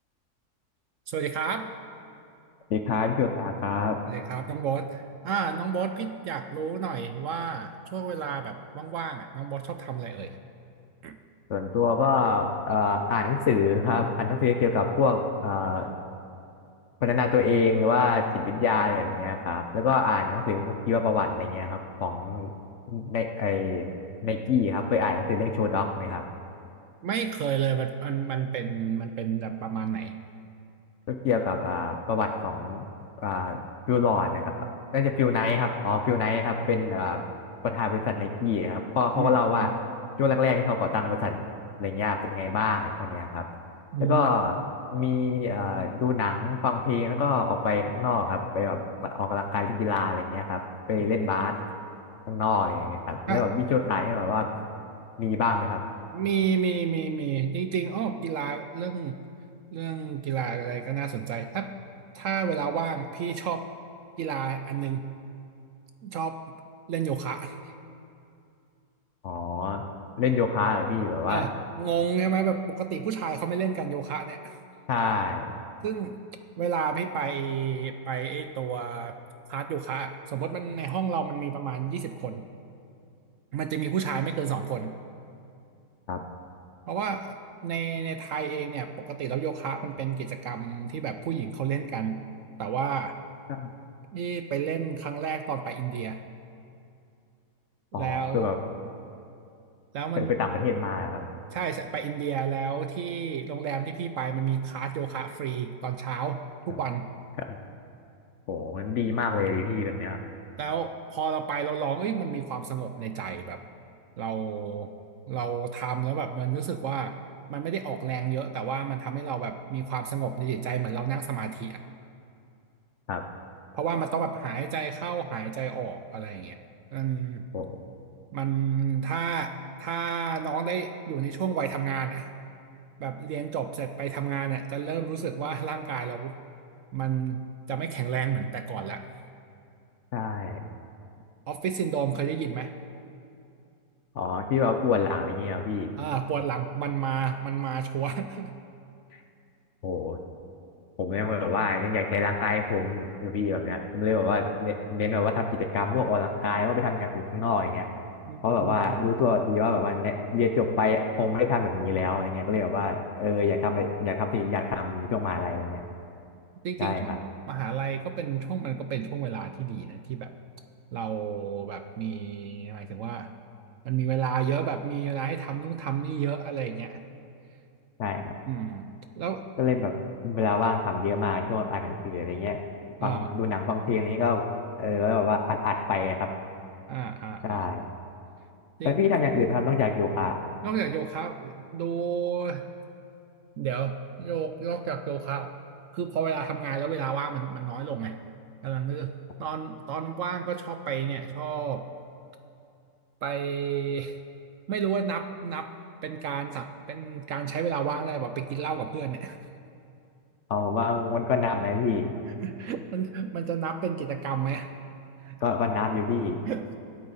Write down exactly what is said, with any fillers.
สวัสดีครับสวัสดีครับพี่โยตาครับสวัสดีครับน้องโบ๊ทอ่าน้องโบ๊ทพี่อยากรู้หน่อยว่าช่วงเวลาแบบว่างๆอ่ะน้องโบ๊ทชอบทำอะไรเอ่ยส่วนตัวก็เอ่ออ่านหนังสือครับอ่านหนังสือเกี่ยวกับพวกเอ่อพัฒนาตัวเองหรือว่าจิตวิทยาอะไรแบบเนี้ยครับแล้วก็อ่านหนังสือพวกชีวประวัติอะไรเงี้ยครับของในไอไนกี้ครับเคยอ่านหนังสือเรื่องโชว์ด็อกไหมครับไม่เคยเลยมันมันมันเป็นมันเป็นแบบประมาณไหนก็เกี่ยวกับอ่าประวัติของอ่าฟิลลอร์ดนะครับน่าจะฟิลไนท์ครับอ๋อฟิลไนท์ครับเป็นอ่าประธานบริษัทไนกี้ครับก็เขาก็เล่าว่าช่วงแรกๆที่เขาก่อตั้งบริษัทอะไรเงี้ยเป็นไงบ้างพวกเนี้ยครับ แล้วก็อืมมีเอ่อดูหนังฟังเพลงแล้วก็ออกไปข้างนอกครับไปแบบออกกำลังกายที่กีฬาอะไรเงี้ยครับไปเล่นบาสข้างนอกอย่างเงี้ยครับแล้วแบบอ่ะมีโจทย์ไหนแบบว่ามีบ้างไหมครับมีมีมีมีจริงๆอ้อกีฬาเรื่องเรื่องกีฬาอะไรก็น่าสนใจถ้าถ้าเวลาว่างพี่ชอบกีฬาอันหนึงชอบเล่นโยคะ อ๋อเล่นโยคะเหรอพี่แบบอ่ะว่างงใช่ไหมแบบปกติผู้ชายเขาไม่เล่นกันโยคะเนี่ย ใช่ซึ่งเวลาพี่ไปไปไอ้ตัวคลาสโยคะสมมติมันในห้องเรามันมีประมาณยี่สิบคนมันจะมีผู้ชายไม่เกินสองคนครับเพราะว่าในในไทยเองเนี่ยปกติแล้วโยคะมันเป็นกิจกรรมที่แบบผู้หญิงเขาเล่นกันแต่ว่าพี่ไปเล่นครั้งแรกตอนไปอินเดียอ๋อแล้วคือแบบแล้วมันเป็นไปต่างประเทศมาครับใช่ไปอินเดียแล้วที่โรงแรมที่พี่ไปมันมีคลาสโยคะฟรีตอนเช้าทุกวัน โหมันดีมากเลยพี่แบบเนี้ยแล้วพอเราไปเราลองเอ้ยมันมีความสงบในใจแบบเราเราทำแล้วแบบมันรู้สึกว่ามันไม่ได้ออกแรงเยอะแต่ว่ามันทำให้เราแบบมีความสงบในจิตใจเหมือนเรานั่งสมาธิอะครับเพราะว่ามันต้องแบบหายใจเข้าหายใจออกอะไรอย่างเงี้ยมันโหมันถ้าถ้าน้องได้อยู่ในช่วงวัยทำงานอะแบบเรียนจบเสร็จไปทำงานเนี่ยจะเริ่มรู้สึกว่าร่างกายเรามันจะไม่แข็งแรงเหมือนแต่ก่อนแล้วใช่ออฟฟิศซินโดรมเคยได้ยินไหม อ๋อที่ว่าปวดหลังอย่างเงี้ยพี่อ่าปวดหลังมันมามันมาชัวร์ โห ผมเนี่ยแบบว่ายังอยากใช้ร่างกายผมอยู่ดีแบบเนี้ยผมเลยแบบว่าเน้นเน้นแบบว่าทำกิจกรรมพวกออกกำลังกายว่าไปทำอย่างอื่นข้างนอกอย่างเงี้ยเพราะแบบว่ารู้ตัวดีว่าแบบว่าเนี่ยเรียนจบไปคงไม่ได้ทำแบบนี้แล้วอะไรเงี้ยก็เลยแบบว่าเอออยากทำอะไรอยากทำสิ่งอยากทำช่วงมหาอะไรอย่างเงี้ยจริงๆช่วงใช่ครับมหาลัยก็เป็นช่วงมันก็เป็นช่วงเวลาที่ดีนะที่แบบเราแบบมีหมายถึงว่ามันมีเวลาเยอะแบบมีเวลาให้ทำนู่นทำนี่เยอะอะไรเงี้ยใช่ครับอืมแล้วก็เลยแบบเวลาว่างทำเยอะมากช่วงอ่านหนังสืออะไรเงี้ยฟังดูอ่าหนังฟังเพลงนี้ก็เออแล้วแบบว่าอัดอัดไปครับอ่าอ่าใช่อ่าจริงแล้วพี่ทำอย่างอื่นครับนอกจากโยคะนอกจากโยคะดูเดี๋ยวโยกนอกจากโยคะคือพอเวลาทำงานแล้วเวลาว่างมันมันน้อยลงไงกำลังนึกตอนตอนว่างก็ชอบไปเนี่ยชอบ ไปไม่รู้ว่านับนับเป็นการสักเป็นการใช้เวลาว่างอะไรแบบไปกินเหล้ากับเพื่อนเนี่ย เอาว่ามันก็นับนะพี่ มันมันจะนับเป็นกิจกรรมไหมก็ก็นับอยู่พี่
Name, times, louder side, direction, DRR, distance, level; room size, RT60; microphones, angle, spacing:
voice 1, 1.1-1.7 4.1-10.4 11.0-11.2 27.0-30.2 39.1-39.7 43.9-44.3 51.0-51.3 53.3-53.5 56.1-59.2 59.7-61.7 62.1-63.7 64.2-65.1 66.0-66.4 66.9-67.7 71.3-74.6 75.8-76.2 76.6-79.2 79.5-82.5 83.5-85.0 86.9-92.3 92.6-93.2 94.1-96.2 97.9-98.5 99.9-100.3 101.5-107.1 110.6-113.6 114.2-114.9 115.3-117.2 117.5-121.8 123.7-126.6 126.9-127.4 128.3-129.5 129.8-132.3 133.0-136.4 136.9-139.1 141.5-142.7 146.0-148.5 158.3-159.1 166.6-167.2 167.5-170.3 170.9-173.3 173.8-177.0 178.5-178.8 179.2-179.4 183.0-183.3 186.9-187.7 188.8-189.0 190.6-192.6 193.6-195.5 195.9-198.2 198.6-199.1 199.4-201.9 203.2-204.2 204.7-205.7 206.0-209.4 212.4-214.7 215.2-215.4 216.5-216.7, right 7 dB, 70° right, 8 dB, 0.8 m, -31 dB
voice 2, 2.7-4.0 11.5-15.9 17.0-22.5 22.9-23.9 24.2-26.2 31.1-32.9 33.2-33.6 33.9-34.5 34.9-37.2 37.6-39.7 40.2-41.4 41.8-43.4 44.0-44.6 44.9-50.6 50.9-51.6 52.3-54.5 55.2-55.8 69.2-69.8 70.2-71.5 74.9-75.4 86.1-86.2 93.5-93.7 97.9-98.6 100.2-101.2 107.4-107.6 108.5-110.2 123.1-123.2 127.5-127.7 140.1-140.6 144.2-145.9 149.8-150.2 151.0-157.9 158.4-165.8 166.8-167.2 178.0-178.3 179.6-180.0 180.2-182.6 183.0-184.4 184.8-186.3 187.4-187.9 188.8-190.4 210.5-212.1 215.4-216.4, left 5 dB, 60° left, 6 dB, 0.8 m, -26 dB
21.5 x 8.5 x 4.1 m, 2.6 s
omnidirectional pair, 1.7 m